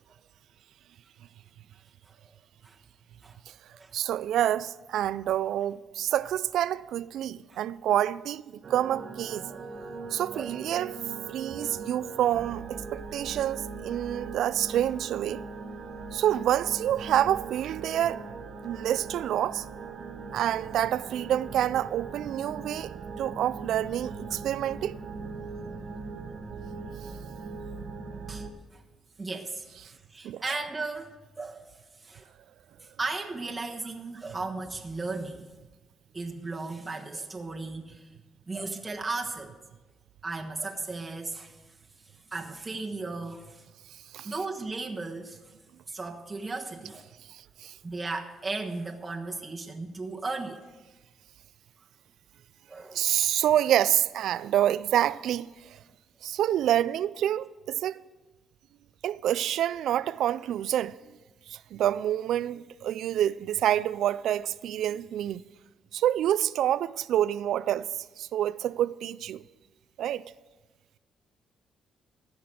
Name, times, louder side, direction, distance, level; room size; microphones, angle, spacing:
voice 1, 3.9-9.5 10.1-11.0 11.3-15.4 16.1-18.3 18.6-19.6 20.3-25.0 30.2-30.4 44.1-44.3 47.3-47.7 52.9-55.8 56.2-58.0 59.0-61.0 61.5-65.4 65.9-67.9 68.2-69.4 70.0-70.2, right 11 dB, 75° right, 0.3 m, -27 dB
sound 1, 8.6-28.5, right 4 dB, 55° right, 1.1 m, -40 dB
voice 2, 29.2-32.3 32.8-35.5 36.1-38.1 38.5-39.6 40.2-43.6 44.2-45.5 45.9-47.1 47.8-50.6 52.7-53.3, right 3 dB, 25° right, 1.2 m, -36 dB
14.5 x 6.0 x 7.8 m
cardioid pair, 90°, 0 cm